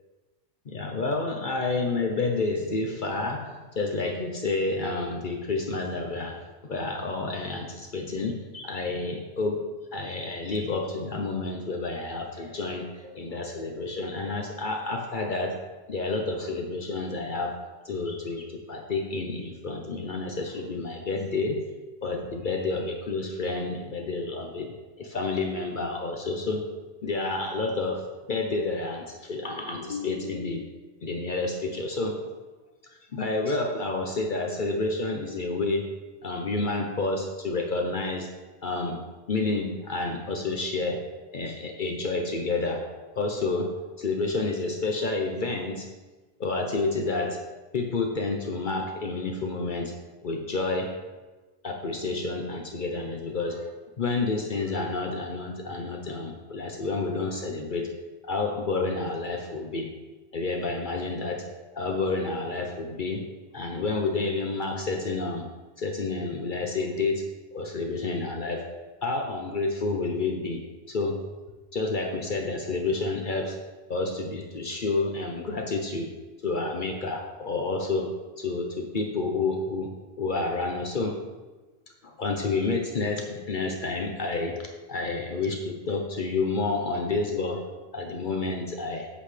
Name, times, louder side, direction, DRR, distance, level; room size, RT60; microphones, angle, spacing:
voice 1, 0.7-6.4 6.6-9.6 9.9-15.6 15.9-17.5 17.8-21.6 22.0-24.7 25.0-26.6 27.0-28.0 28.3-32.2 33.1-35.9 36.2-38.3 38.6-39.0 39.3-41.0 41.3-42.8 43.2-43.7 44.0-45.9 46.4-47.4 47.7-49.9 50.2-50.9 51.6-57.9 58.2-59.9 60.3-61.4 61.7-63.2 63.5-65.4 65.8-67.3 67.5-68.6 69.0-70.6 70.9-71.2 71.7-73.6 73.9-76.1 76.4-78.1 78.4-79.9 80.2-81.2 82.0-87.6 87.9-89.1, left 3 dB, 50° left, 2 dB, 0.9 m, -29 dB
8.2 x 7.9 x 3.3 m, 1.2 s
omnidirectional pair, 1.1 m